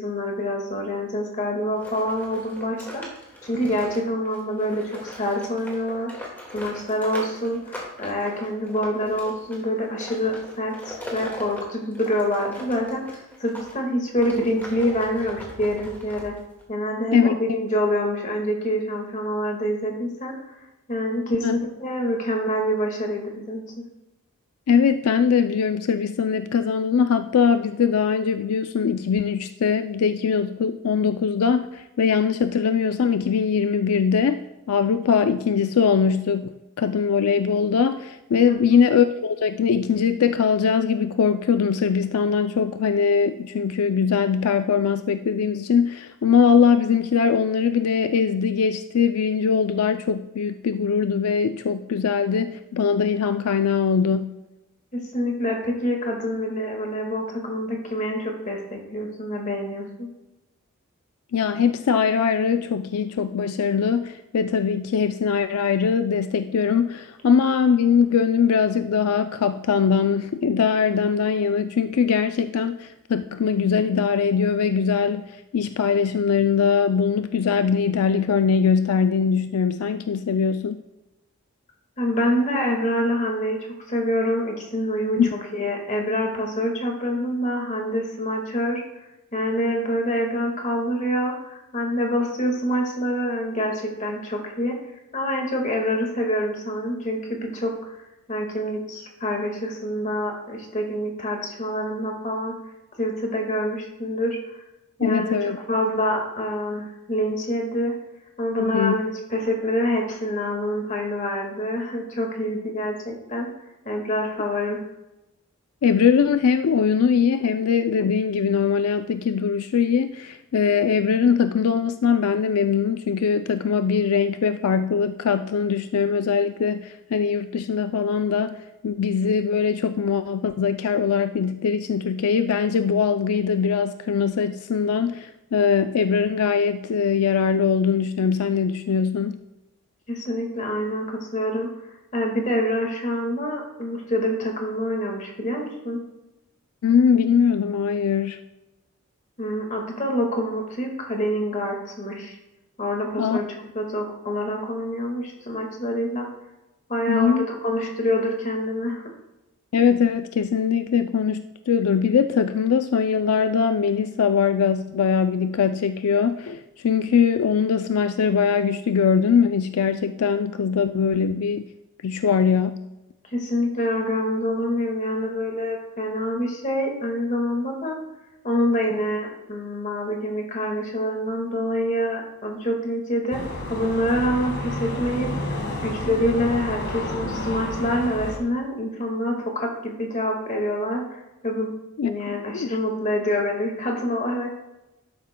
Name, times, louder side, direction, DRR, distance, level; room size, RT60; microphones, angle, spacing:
voice 1, 0.0-3.0 3.4-6.1 6.5-16.3 16.7-20.5 20.9-23.8 54.9-60.1 82.0-83.6 83.9-88.8 89.3-94.8 95.1-98.0 98.3-102.5 103.0-104.6 105.0-107.9 108.4-113.5 113.9-114.8 140.1-141.7 142.1-146.0 149.4-152.4 152.8-156.3 156.9-159.1 173.3-178.0 178.4-183.4 183.7-191.7 192.0-194.5, equal, 35° left, 2 dB, 1.8 m, -26 dB
sound 1, 1.8-13.7 14.1-16.6, left 1 dB, 10° left, 1.8 m, -40 dB
voice 2, 17.1-17.6 21.4-21.6 24.7-36.5 36.8-54.3 61.3-75.2 75.5-80.8 85.2-85.3 105.0-105.6 108.6-108.9 115.8-128.6 128.8-139.4 146.8-148.4 153.2-153.4 157.1-157.5 159.7-171.6 172.0-172.8 192.0-192.7, left 6 dB, 85° left, 9 dB, 0.4 m, -21 dB
sound 2, 183.3-188.4, left 1 dB, 50° left, 1.7 m, -30 dB
12.5 x 9.5 x 2.2 m, 0.98 s
head